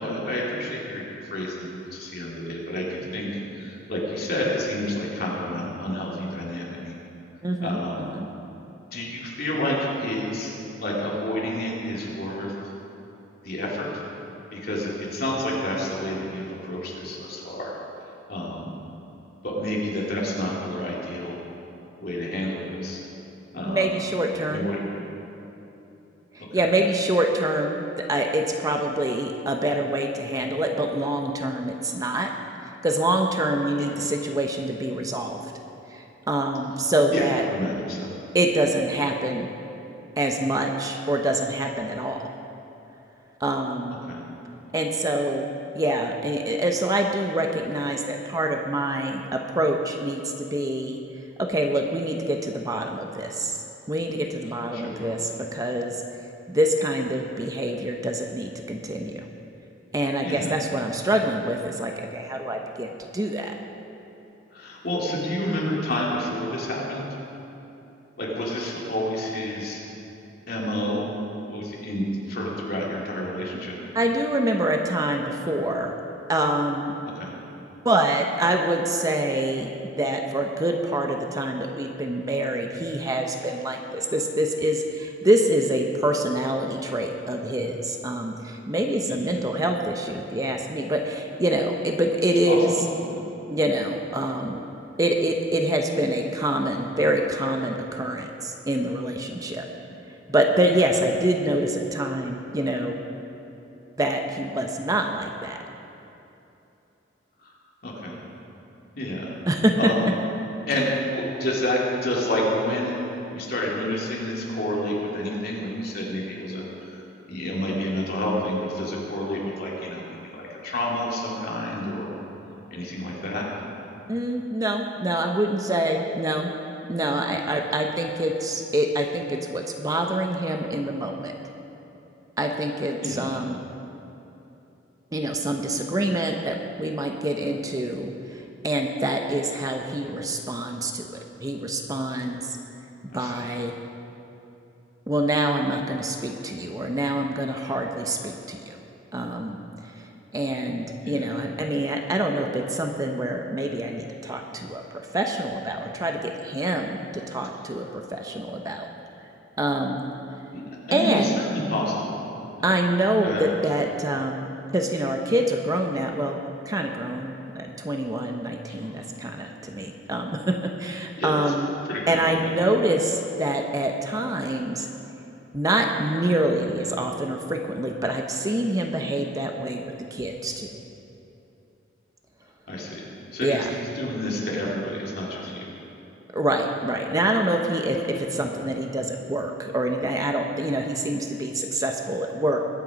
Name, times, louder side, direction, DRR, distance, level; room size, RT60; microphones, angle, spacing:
voice 1, 0.0-3.3 3.5-6.8 7.6-8.1 8.9-10.5 10.8-12.5 13.4-13.9 14.5-17.7 18.3-18.7 19.4-21.4 22.0-23.0 23.5-24.0 24.5-24.8 26.5-26.6 33.9-34.0 37.1-38.1 44.1-44.2 54.7-55.1 60.2-60.5 64.5-67.1 68.2-69.8 70.5-71.1 71.5-73.8 77.1-77.3 89.1-89.2 92.5-93.2 107.4-107.5 107.8-108.2 109.0-109.4 109.8-110.0 110.7-113.0 113.3-117.0 117.3-122.2 122.7-123.5 127.5-127.6 133.0-133.4 143.1-143.3 151.0-151.2 160.5-162.2 162.6-162.7 163.2-163.4 168.7-168.9 171.2-171.4 171.9-172.5 182.7-183.0 183.3-185.6, left 1 dB, 55° left, -4 dB, 3.0 m, -29 dB
voice 2, 7.4-8.3 23.7-24.7 26.3-27.8 28.1-32.3 32.6-35.4 35.9-37.4 38.3-39.5 40.2-42.3 43.4-44.0 44.7-45.5 45.7-49.2 49.5-51.0 51.4-53.6 53.9-56.0 56.5-59.3 59.9-63.6 73.9-75.9 76.3-76.9 77.8-92.7 93.5-94.6 95.0-99.7 100.3-103.0 104.0-105.6 109.5-109.9 124.1-126.5 126.9-131.3 132.4-133.6 135.1-141.0 141.4-142.4 143.0-143.7 145.1-148.8 149.1-149.6 150.3-154.8 155.1-157.0 157.3-158.9 159.6-160.0 160.9-161.4 162.6-166.4 166.7-171.7 172.1-174.9 175.5-179.8 180.1-180.7 183.4-183.7 186.3-192.6, right 1 dB, 20° right, 3 dB, 0.8 m, -25 dB
21.5 x 9.0 x 5.2 m, 2.9 s
head